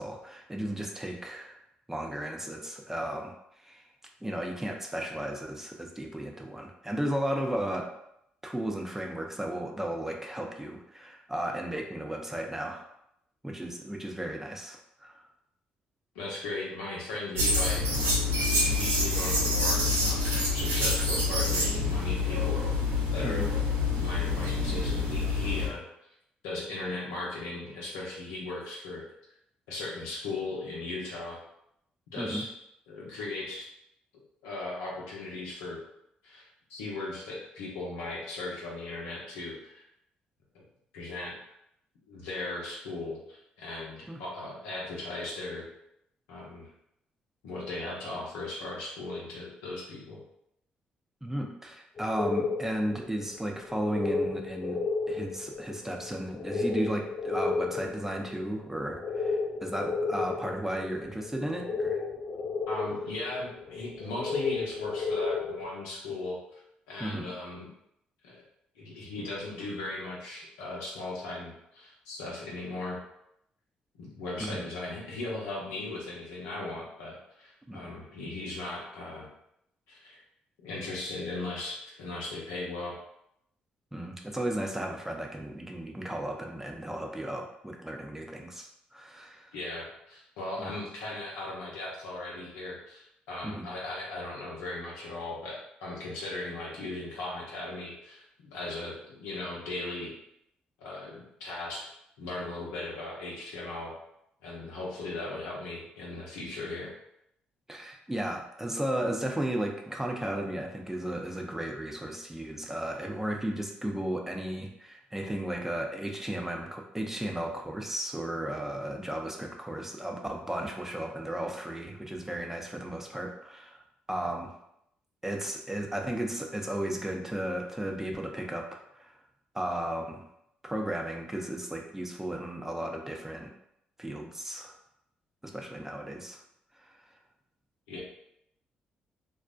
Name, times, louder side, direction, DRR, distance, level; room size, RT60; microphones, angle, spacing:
voice 1, 0.0-1.6 1.9-3.3 3.6-3.8 4.2-7.9 8.4-12.9 13.4-15.2 23.2-23.5 32.2-32.5 44.1-44.2 51.2-54.8 55.1-62.0 67.0-67.3 74.4-74.6 77.7-77.9 83.9-89.5 90.6-90.7 93.4-93.7 107.7-123.8 124.1-124.5 125.2-129.1 129.5-130.2 130.6-133.5 134.0-134.7 135.4-136.4, right 1 dB, 10° right, 2 dB, 0.5 m, -34 dB
voice 2, 16.1-22.8 23.1-23.5 23.9-25.8 26.4-29.0 29.7-31.4 32.1-32.5 32.9-33.7 34.4-35.8 36.2-36.4 36.7-39.9 40.9-41.4 42.1-45.7 46.3-46.7 47.4-50.2 62.7-66.6 66.9-67.7 68.2-68.4 68.8-73.0 74.0-79.3 79.9-80.2 80.6-83.0 89.5-100.1 100.8-101.9 102.2-103.9 104.4-106.9 137.9-138.0, left 2 dB, 85° left, -4 dB, 0.7 m, -38 dB
sound 1, 17.4-25.7, left 3 dB, 70° right, 0.6 m, -27 dB
sound 2, 52.0-65.7, left 4 dB, 40° left, 0.3 m, -33 dB
2.5 x 2.0 x 2.4 m, 0.76 s
hypercardioid pair, 45°, 4 cm